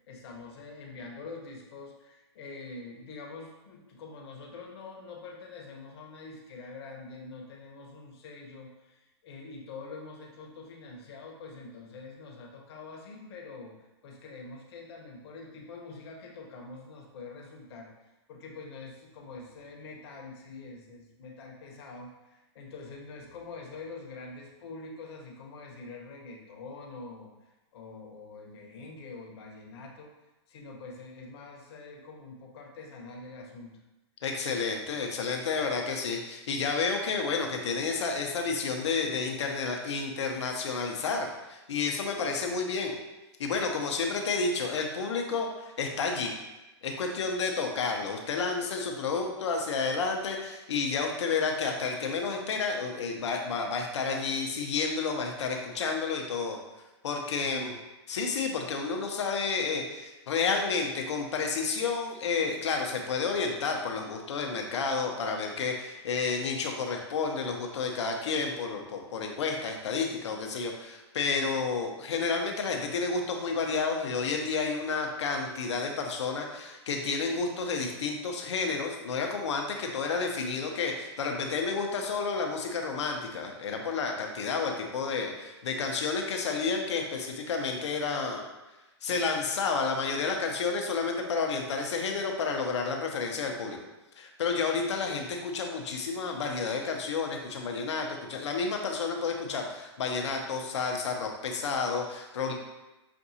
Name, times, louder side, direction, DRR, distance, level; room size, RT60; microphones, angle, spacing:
voice 1, 0.1-13.7 14.0-17.9 18.3-27.3 27.7-30.1 30.5-33.8 57.3-57.7, left 3 dB, 65° left, 0 dB, 1.0 m, -45 dB
voice 2, 34.2-42.9 43.4-46.3 46.8-56.6 57.0-57.7 58.1-88.5 89.0-93.8 94.2-102.5, left 4 dB, 85° left, 2 dB, 0.8 m, -30 dB
5.9 x 2.6 x 2.7 m, 1.0 s
hypercardioid pair, 130°, 15 cm